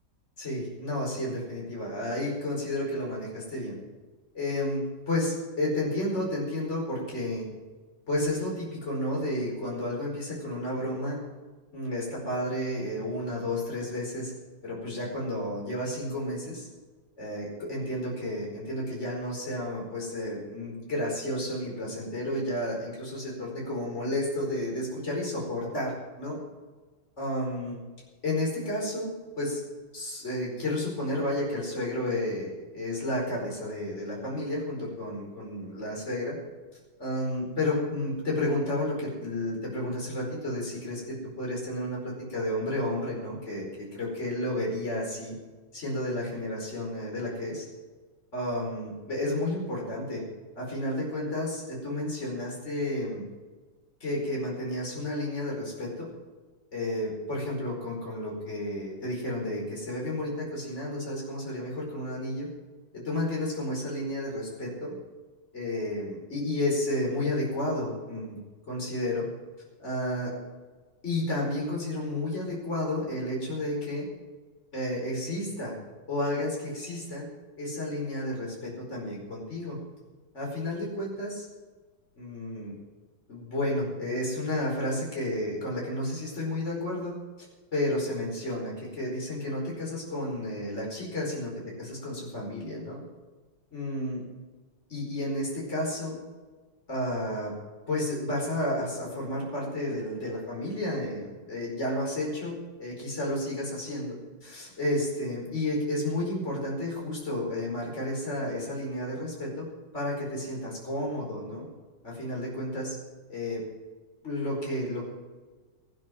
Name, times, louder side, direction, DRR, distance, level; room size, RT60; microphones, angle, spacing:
voice 1, 0.4-3.8 4.3-7.4 8.1-11.2 11.7-14.3 14.6-16.7 17.2-25.9 26.2-26.4 27.2-27.8 28.2-29.6 29.9-36.4 37.0-43.7 43.9-45.3 45.7-47.7 48.3-50.2 50.6-53.3 54.0-56.1 56.7-62.5 62.9-64.9 65.5-68.4 68.7-69.3 69.8-70.3 71.0-74.1 74.7-75.8 76.1-77.3 77.6-79.8 80.3-81.5 82.2-82.8 83.3-91.5 91.8-93.0 93.7-94.2 94.9-96.2 96.9-97.5 97.9-102.5 102.8-109.7 109.9-111.7 112.0-113.0 113.3-113.6 114.2-115.1, left 1 dB, 35° left, -3 dB, 5.2 m, -31 dB
23.0 x 7.7 x 6.2 m, 1.3 s
omnidirectional pair, 2.0 m